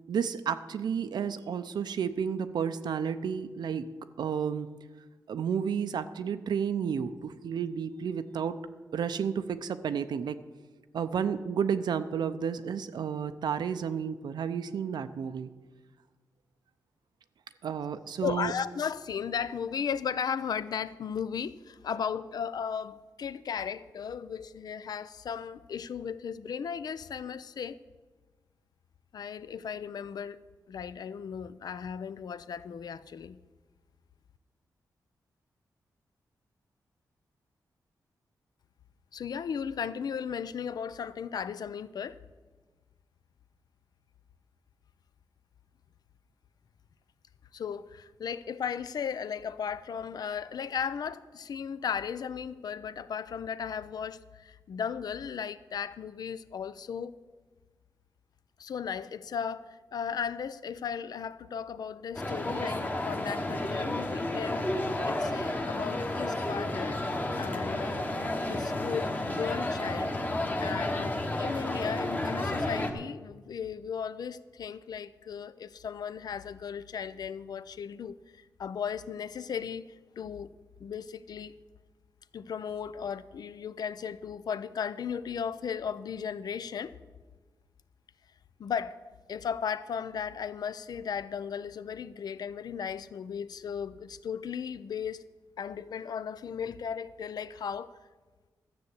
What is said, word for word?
This actually is also shaping the personality. Like um, movies actually train you to feel deeply without rushing to fix up anything. Like uh, one good example of this is uh, Tare Zameen Par. Have you seen that movie? Uh, So I have so not seen that movie, yes, but I have heard that movie about a, a kid character which has some issue with his brain, I guess I must say. I, if I remember right, I don't know. I haven't watched that movie actually. So yeah, you will continue will mentioning about something Tari Zameen Par. So, like, if I'll say, uh, like, apart from, uh, like, I have not seen Tare Zameen Par, but apart from that, I have watched Dangal. Like, that movie is also so nice. It's a, uh, and this, if I have to talk about this storyline about that particular movie, then I'll say about his father, uh, his own born child. And in India, in our society, we, we always think like uh, if someone has a girl child, then what she'll do. A boy is necessary to basically to promote, or you, you can say to for the continuity of his of the generation. But if apart from that, I must say that Dangal is a very great and very nice movie. It's uh, it's totally based and depend on a female character, like how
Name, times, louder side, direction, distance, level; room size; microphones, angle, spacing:
voice 1, 0.1-3.9 4.2-4.7 5.3-8.6 8.9-10.4 10.9-15.5 17.6-18.5, right 7 dB, 85° right, 0.6 m, -31 dB
voice 2, 18.2-27.8 29.1-30.4 30.7-33.4 39.1-42.2 47.5-57.1 58.6-64.6 65.0-67.0 67.4-68.1 68.4-70.1 70.6-79.8 80.2-80.5 80.8-81.5 82.3-86.9 88.6-88.9 89.3-95.2 95.6-97.9, left 7 dB, 70° left, 0.5 m, -36 dB
sound 1, 62.2-72.9, left 1 dB, 25° left, 1.3 m, -31 dB
13.0 x 7.0 x 8.1 m
wide cardioid pair, 115°, 7 cm